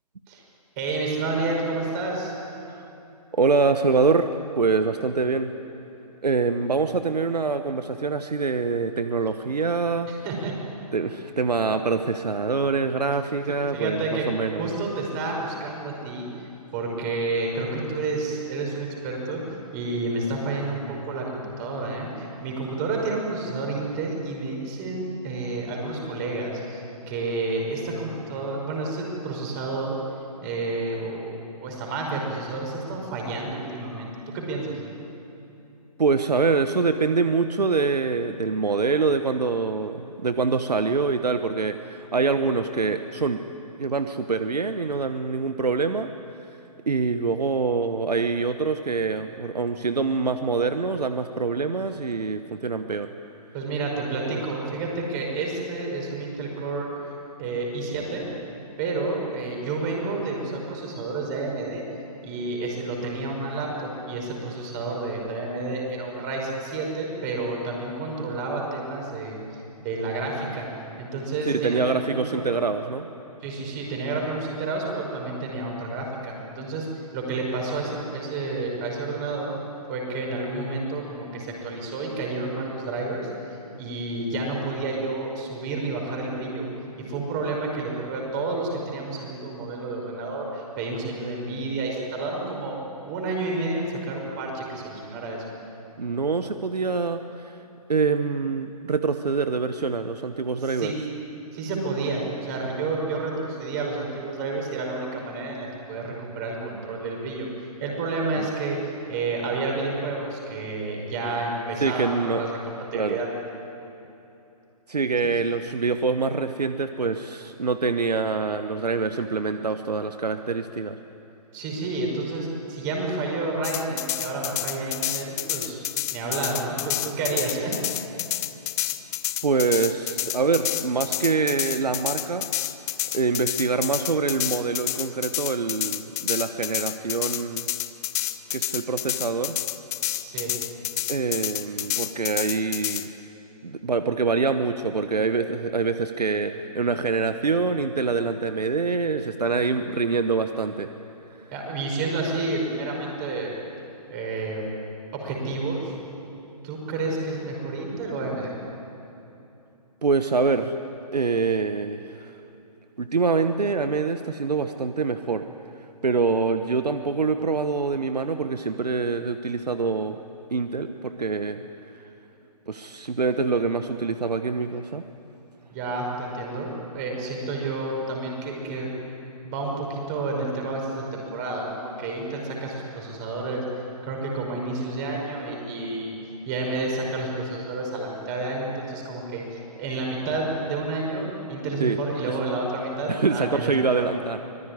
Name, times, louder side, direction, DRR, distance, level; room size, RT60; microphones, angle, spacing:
voice 1, 0.8-2.3 10.1-10.5 13.5-16.3 16.7-19.4 19.7-30.0 30.4-34.8 53.5-56.9 57.4-58.3 58.8-61.8 62.2-70.7 71.0-72.5 73.4-76.9 77.1-79.5 79.9-83.3 83.7-86.7 87.0-92.8 93.1-95.5 100.6-100.9 101.5-108.8 109.1-113.3 121.5-125.8 126.1-127.9 140.1-140.5 151.5-153.5 154.1-154.6 155.1-155.9 156.6-158.5 175.7-178.9 179.4-183.6 184.0-186.2 186.5-194.1, right 3 dB, 25° right, 0 dB, 5.6 m, -30 dB
voice 2, 3.3-4.3 4.6-5.5 6.2-10.1 10.9-14.8 36.0-43.4 43.8-46.1 46.9-53.1 54.3-54.4 71.5-73.1 96.0-97.6 97.9-100.9 108.4-108.5 111.8-112.5 112.9-113.2 114.9-121.0 129.4-132.5 133.1-137.7 138.5-139.6 141.1-143.1 143.6-150.9 160.0-160.7 161.1-162.4 163.0-165.4 166.0-170.2 170.5-171.6 172.7-175.0 191.8-192.0 192.2-192.4 193.1-194.4, right 4 dB, 80° right, 9 dB, 1.2 m, -25 dB
sound 1, 123.6-143.1, left 15 dB, 25° left, 0.7 m, -29 dB
25.0 x 20.0 x 9.9 m, 2.9 s
figure-of-eight pair, 145°, 20 cm